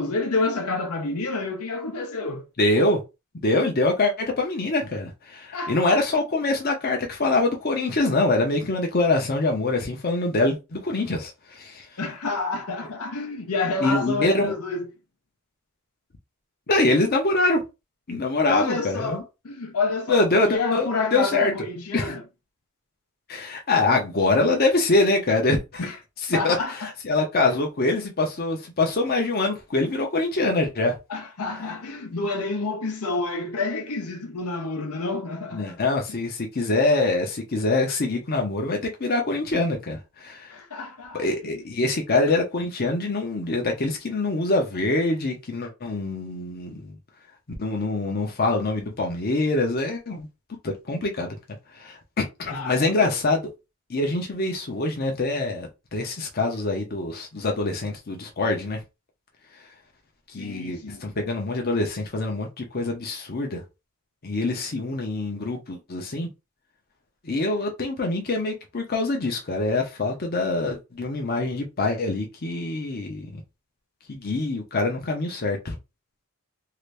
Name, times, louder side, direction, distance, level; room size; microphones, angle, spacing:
voice 1, 0.0-2.5 5.5-6.0 12.0-14.9 18.5-22.2 25.8-25.9 26.3-26.9 31.1-35.8 40.5-41.5 52.5-53.1 60.4-61.1, left 3 dB, 75° left, 0.8 m, -29 dB
voice 2, 2.6-3.0 3.4-11.9 13.8-14.5 16.7-17.6 18.1-19.2 20.1-21.5 21.9-22.2 23.3-25.8 26.3-30.9 35.5-40.5 41.1-47.0 47.6-50.3 50.6-51.4 51.8-53.5 53.9-58.8 60.3-63.6 64.2-66.3 67.2-73.4 74.1-75.8, left 2 dB, 45° left, 0.8 m, -24 dB
2.9 x 2.6 x 3.3 m
head